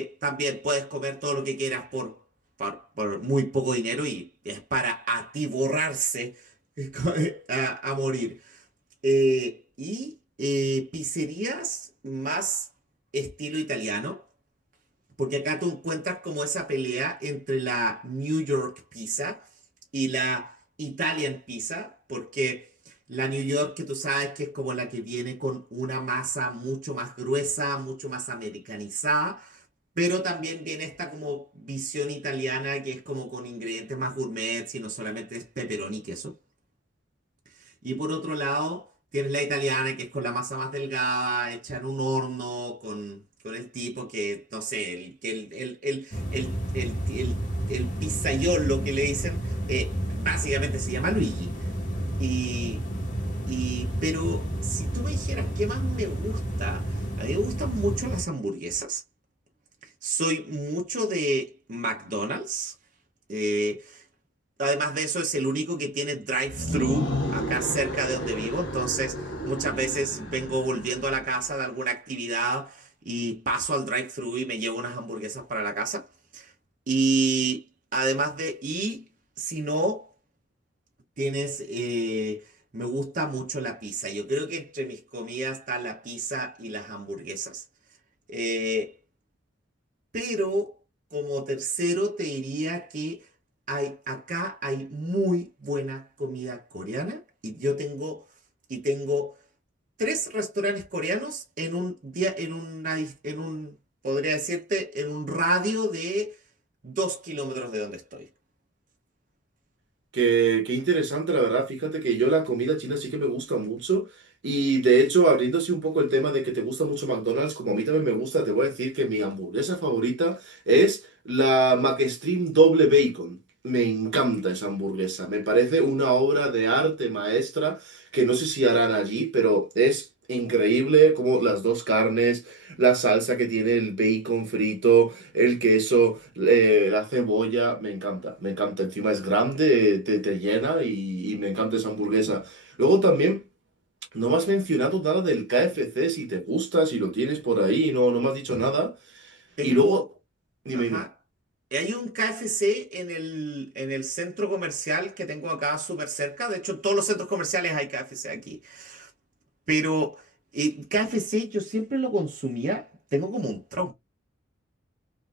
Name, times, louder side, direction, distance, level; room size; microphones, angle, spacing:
voice 1, 0.0-2.2 2.6-6.4 6.8-8.6 9.0-10.1 10.4-12.7 13.1-14.2 15.2-19.5 19.9-29.6 30.0-36.3 37.8-38.9 39.1-47.4 47.7-51.5 52.2-52.8 53.5-59.0 60.0-62.7 63.3-64.0 64.6-76.1 76.3-76.5 76.9-77.6 77.9-79.0 79.4-80.1 81.2-82.5 82.7-87.6 88.3-88.9 90.1-90.8 91.1-93.2 93.7-98.2 98.7-99.4 100.0-103.7 104.0-106.4 106.8-108.3 149.6-150.0 150.7-151.1 151.7-159.1 159.7-160.2 160.5-163.9, right 1 dB, 45° right, 0.7 m, -29 dB
sound 1, 46.1-58.2, right 1 dB, 45° left, 1.1 m, -30 dB
sound 2, 66.5-71.5, left 1 dB, 80° left, 1.2 m, -32 dB
voice 2, 110.1-114.1 114.4-121.0 121.2-123.4 123.6-143.4 144.1-148.9 149.6-150.0 150.6-151.0, right 2 dB, 70° right, 0.9 m, -23 dB
3.7 x 2.5 x 2.4 m
head